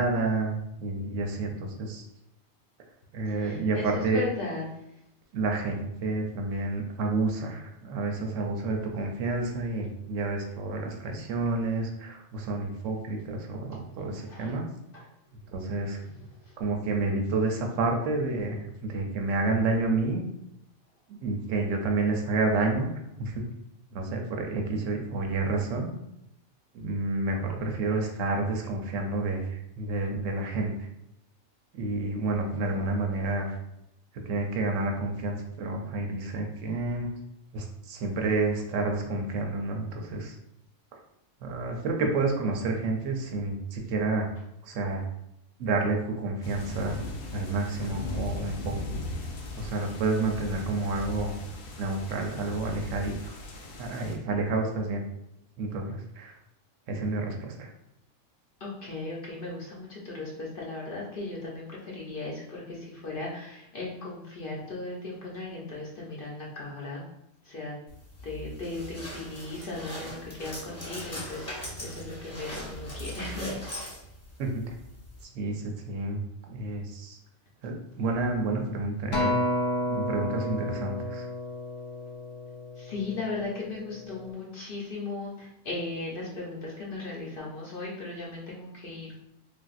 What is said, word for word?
nada y, y así, entonces, eh, y Eso es aparte verdad. la gente también abusa, a veces abusa de tu confianza y ya ves todas las traiciones o son hipócritas o todo ese tema. Entonces, como que me evito de esa parte de, de que me hagan daño a mí y que yo también les haga daño, no sé, por X o o Y razón. Mm, Mejor prefiero estar desconfiando de, de, de la gente. Y bueno, de alguna manera se tiene que ganar la confianza, pero ahí dice que es siempre estar desconfiando, ¿no? Entonces, ah, creo que puedes conocer gente sin siquiera, o sea, darle tu confianza al máximo o un poco. O sea, lo puedes mantener como algo neutral, algo alejadito. Ahí, alejado estás bien. Entonces, esa es mi respuesta. Ok, ok, me gusta mucho tu respuesta. La verdad que yo también preferiría eso porque si fuera el confiar todo el tiempo en alguien, entonces te miran la cara, o sea, te, te, te utilizan, hacen lo que quieran contigo y pues eso es lo que menos uno quiere. Sí, sí, sí. Es eh, buena, buena pregunta, ¿eh? Preguntas interesantes. Sí, la verdad que me gustó muchísimo eh, las preguntas que nos realizamos hoy, pero ya me tengo que ir.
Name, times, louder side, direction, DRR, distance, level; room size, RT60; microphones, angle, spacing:
voice 1, 0.0-2.0 3.1-4.2 5.3-14.7 15.5-16.0 16.6-20.2 21.1-22.9 23.2-23.4 23.9-25.9 26.7-30.7 31.7-33.6 34.3-37.1 37.5-40.4 41.4-44.3 44.6-45.0 45.6-47.1 47.3-48.8 49.6-51.3 51.8-53.3 53.8-55.0 55.6-56.3 56.9-57.7 74.4-74.6 75.3-76.2 76.5-77.2 77.6-79.4 79.9-81.3, right 3 dB, 80° right, 2 dB, 0.9 m, -29 dB
voice 2, 3.4-4.7 14.1-14.5 14.9-15.0 16.4-16.5 27.6-27.7 32.4-33.4 58.6-67.0 67.4-67.8 68.2-73.6 82.8-89.1, left 3 dB, 55° left, -4 dB, 0.7 m, -37 dB
sound 1, 46.4-54.2, left 2 dB, 90° left, 1.0 m, -38 dB
sound 2, 67.9-75.2, equal, 25° left, 0.3 m, -40 dB
Acoustic guitar, 79.1-83.5 84.2-84.3, left 1 dB, 70° left, 1.0 m, -31 dB
3.3 x 2.5 x 2.4 m, 0.83 s
omnidirectional pair, 1.3 m